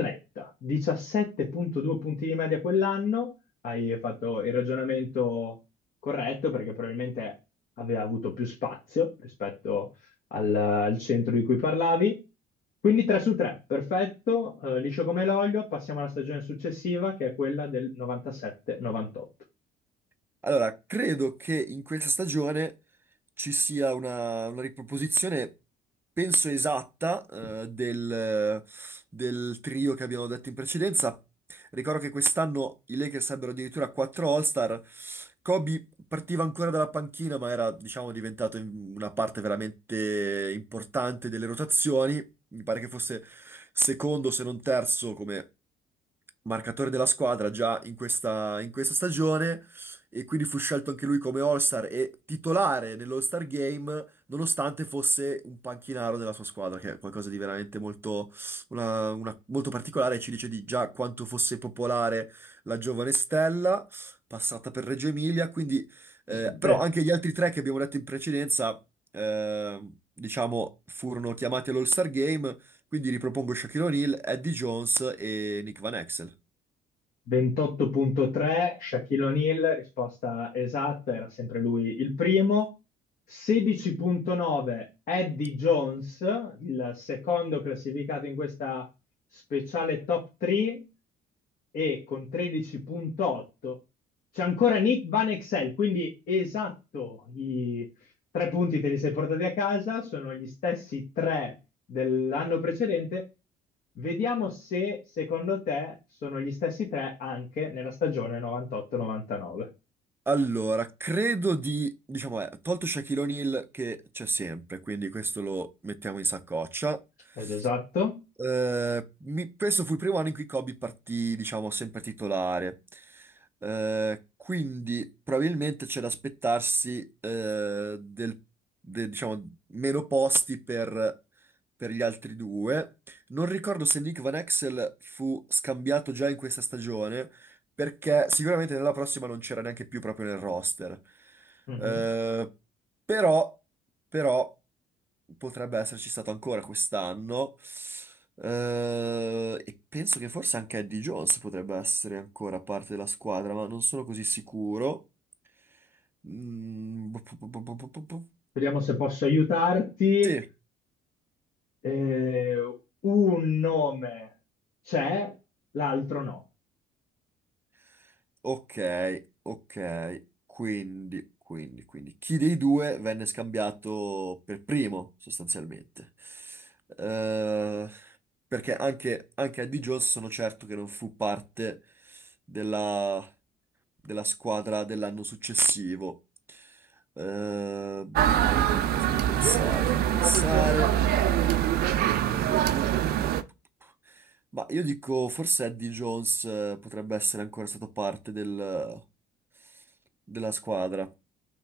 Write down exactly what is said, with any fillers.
stretta, diciassette virgola due punti di media quell'anno, hai fatto il ragionamento corretto perché probabilmente aveva avuto più spazio rispetto al, al centro di cui parlavi. Quindi tre su tre, perfetto, eh, liscio come l'olio. Passiamo alla stagione successiva, che è quella del novantasette novantotto. Allora, credo che in questa stagione ci sia una, una riproposizione, penso esatta, eh, del, del trio che abbiamo detto in precedenza. Ricordo che quest'anno i Lakers ebbero addirittura quattro All-Star. Kobe partiva ancora dalla panchina, ma era, diciamo, diventato in- una parte veramente importante delle rotazioni. Mi pare che fosse secondo, se non terzo, come marcatore della squadra già in questa, in questa stagione, e quindi fu scelto anche lui come All-Star e titolare nell'All-Star Game, nonostante fosse un panchinaro della sua squadra, che è qualcosa di veramente molto, una- una- molto particolare, e ci dice di già quanto fosse popolare la giovane stella, passata per Reggio Emilia. Quindi, eh, però Beh, anche gli altri tre che abbiamo detto in precedenza, eh, diciamo, furono chiamati all'All-Star Game, quindi ripropongo Shaquille O'Neal, Eddie Jones e Nick Van Exel. ventotto virgola tre, Shaquille O'Neal, risposta esatta, era sempre lui il primo. sedici virgola nove, Eddie Jones, il secondo classificato in questa speciale top tre, e con tredici virgola otto c'è ancora Nick Van Exel, quindi esatto, i tre punti te li sei portati a casa, sono gli stessi tre dell'anno precedente. Vediamo se secondo te sono gli stessi tre anche nella stagione novantotto novantanove. Allora, credo di, diciamo, eh, tolto Shaquille O'Neal che c'è sempre, quindi questo lo mettiamo in saccoccia. Ed esatto. Eh, mi- questo fu il primo anno in cui Kobe partì, diciamo, sempre titolare. Eh, quindi probabilmente c'è da aspettarsi eh, del, de- diciamo, meno posti per, per gli altri due. Non ricordo se Nick Van Exel fu scambiato già in questa stagione, perché sicuramente nella prossima non c'era neanche più proprio nel roster. Mhm. Eh, però, però potrebbe esserci stato ancora quest'anno. Eh, e penso che forse anche Eddie Jones potrebbe essere ancora parte della squadra, ma non sono così sicuro. Mm, bu- bu- bu- bu- bu- bu- bu- Vediamo se posso aiutarti. Sì, Eh, un nome c'è, l'altro no. ok, ok. Quindi, quindi, quindi, chi dei due venne scambiato per primo, sostanzialmente? Eh, perché anche, anche Eddie Jones sono certo che non fu parte della, della squadra dell'anno successivo. Eh, fammi pensare, fammi pensare. Ma io dico, forse Eddie Jones eh, potrebbe essere ancora stato parte del- della squadra.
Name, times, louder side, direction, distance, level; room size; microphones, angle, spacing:
voice 1, 0.0-3.3 3.6-5.6 6.0-7.3 7.8-9.9 10.3-12.2 12.8-19.3 66.3-66.8 77.3-82.7 83.3-88.9 89.3-90.9 91.7-93.8 94.3-97.9 98.3-101.6 101.9-103.3 104.0-106.0 106.2-109.7 117.4-118.2 141.7-142.0 158.6-160.3 161.8-162.8 163.0-164.3 164.8-165.3 165.7-166.4, left 5 dB, 55° left, 1.1 m, -28 dB
voice 2, 20.4-22.7 23.4-25.5 26.2-31.2 31.5-35.8 36.1-42.3 42.5-45.5 46.5-68.8 69.1-72.6 72.9-76.3 110.3-117.0 117.3-117.6 118.4-123.3 123.6-128.4 128.8-131.2 131.8-142.5 143.1-143.6 144.1-144.5 145.4-149.6 149.9-155.0 156.2-158.2 160.2-160.4 168.4-170.2 170.5-176.7 177.0-178.2 178.5-183.3 184.0-186.2 186.5-186.8 187.2-190.9 192.2-193.3 193.8-194.2 194.5-199.0 200.3-201.1, right 3 dB, 15° right, 0.5 m, -30 dB
sound 1, 188.2-193.4, right 11 dB, 65° right, 0.5 m, -24 dB
3.3 x 3.0 x 4.5 m
cardioid pair, 110°, 17 cm